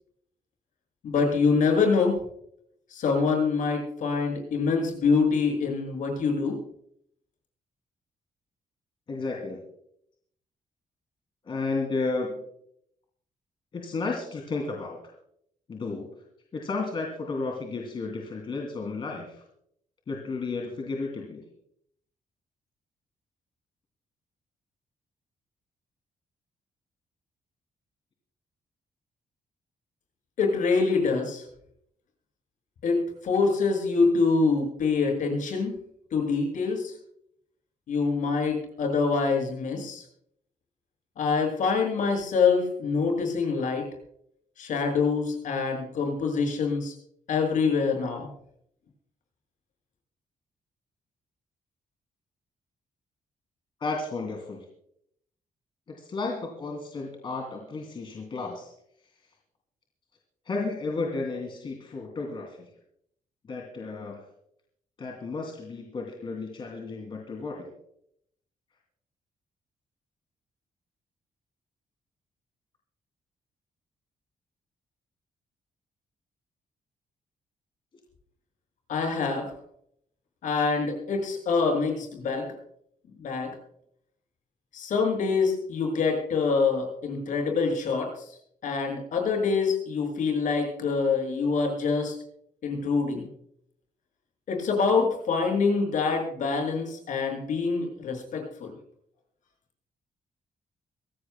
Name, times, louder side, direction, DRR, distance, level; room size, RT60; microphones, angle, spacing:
voice 1, 1.0-2.1 2.9-6.6 30.4-31.4 32.8-35.7 36.1-36.9 37.9-40.0 41.2-43.9 44.6-46.9 47.3-48.3 78.9-79.5 80.4-82.5 83.2-83.5 84.7-88.3 88.6-92.1 92.6-93.3 94.5-98.7, left 4 dB, 65° left, 2 dB, 6.5 m, -25 dB
voice 2, 9.1-9.6 11.4-12.3 13.7-15.1 15.7-16.1 16.5-19.4 20.1-21.4 53.8-54.6 55.9-58.7 60.5-62.6 63.5-64.2 65.0-67.7, left 3 dB, 35° left, 0 dB, 2.7 m, -33 dB
24.0 x 17.0 x 2.2 m, 0.71 s
wide cardioid pair, 175°, 14 cm